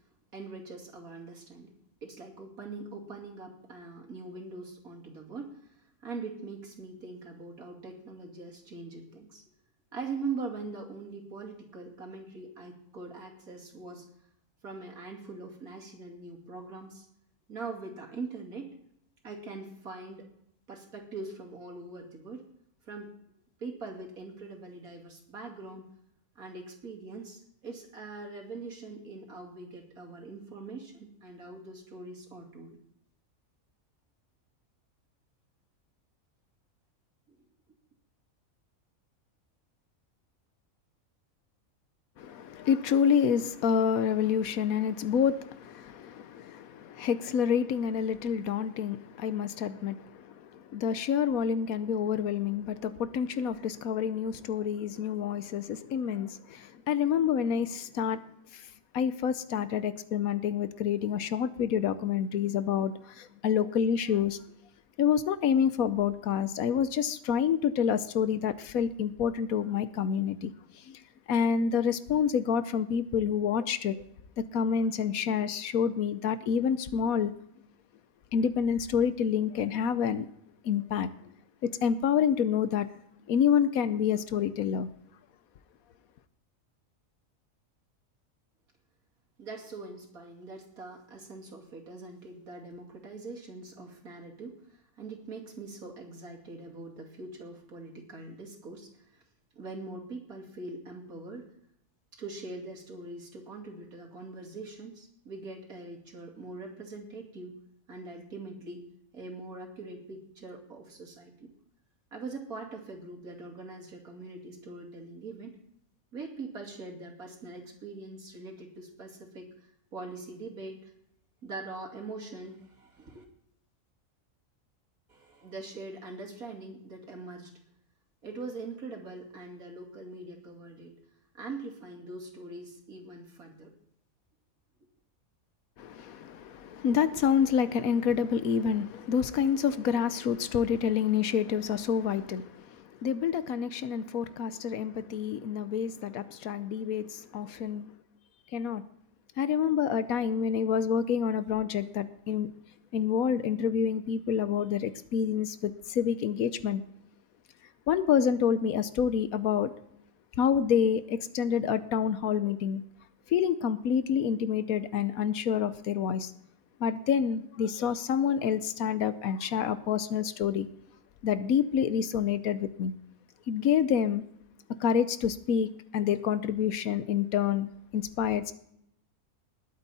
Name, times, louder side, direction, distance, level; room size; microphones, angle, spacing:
voice 1, 0.3-1.7 2.0-9.4 9.9-14.0 14.6-17.1 17.5-18.7 19.2-20.3 20.7-22.4 22.8-23.2 23.6-25.9 26.4-32.8 89.4-99.2 99.6-101.5 102.1-107.5 107.9-108.8 109.1-111.5 112.1-115.6 116.1-120.9 121.4-123.2 125.1-127.5 128.2-130.9 131.3-133.7, right 3 dB, 90° right, 3.0 m, -42 dB
voice 2, 42.2-58.2 58.5-58.7 58.9-64.4 65.0-70.5 70.8-71.0 71.3-74.0 74.4-77.3 78.3-80.3 80.6-81.1 81.6-82.9 83.3-84.9 135.8-147.9 148.5-148.8 149.4-152.5 152.9-156.8 157.9-159.7 160.4-162.8 163.3-166.3 166.8-170.7 171.2-172.9 173.5-174.2 174.8-178.5, left 8 dB, 80° left, 1.2 m, -28 dB
20.5 x 8.3 x 4.2 m
omnidirectional pair, 1.5 m